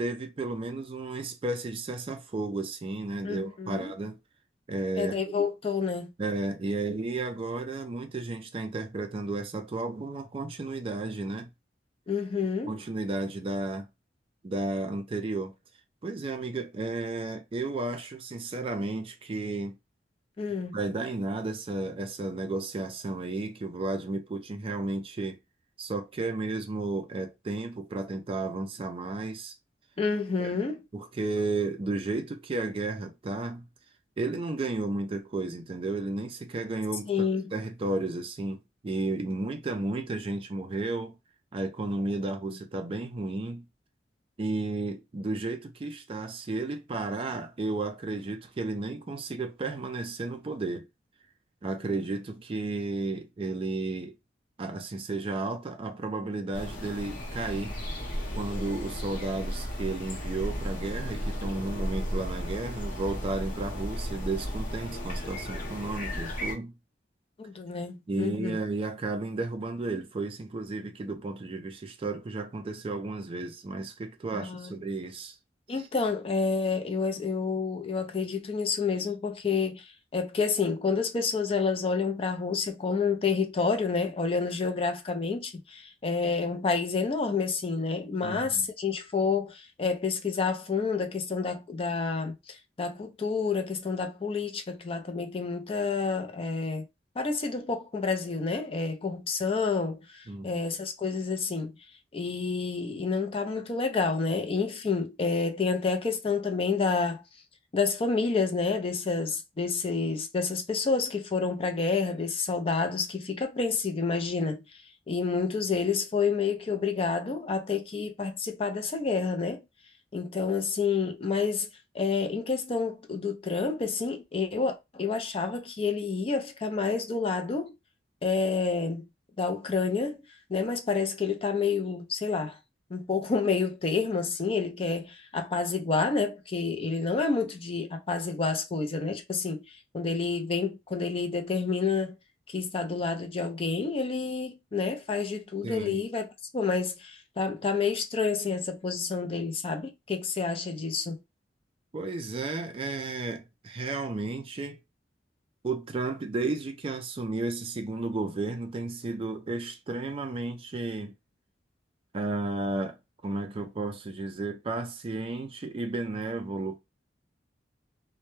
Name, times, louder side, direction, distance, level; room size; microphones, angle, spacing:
voice 1, 0.0-4.2 4.7-5.3 6.2-11.5 12.7-13.9 14.4-15.5 16.0-19.8 20.7-25.4 25.8-29.5 30.4-30.5 30.9-33.7 34.2-41.1 41.5-43.6 44.4-50.9 51.6-54.1 54.6-57.8 58.4-66.7 68.1-75.4 75.7-75.8 88.2-88.7 100.3-100.6 145.6-146.0 151.9-154.8 155.6-161.1 162.1-163.0 163.2-166.8, right 2 dB, 30° right, 0.4 m, -33 dB
voice 2, 3.2-3.9 5.0-6.1 12.1-12.7 20.4-20.8 30.0-30.8 37.1-37.5 67.4-68.6 74.3-74.7 75.7-96.8 97.2-101.7 102.1-107.2 107.7-114.6 115.1-119.6 120.1-121.7 121.9-127.7 128.2-129.0 129.4-130.2 130.5-132.6 132.9-142.1 142.5-146.3 146.5-151.2, left 4 dB, 35° left, 0.4 m, -29 dB
sound 1, 56.5-66.5, equal, 50° left, 0.8 m, -34 dB
2.1 x 2.1 x 2.9 m
head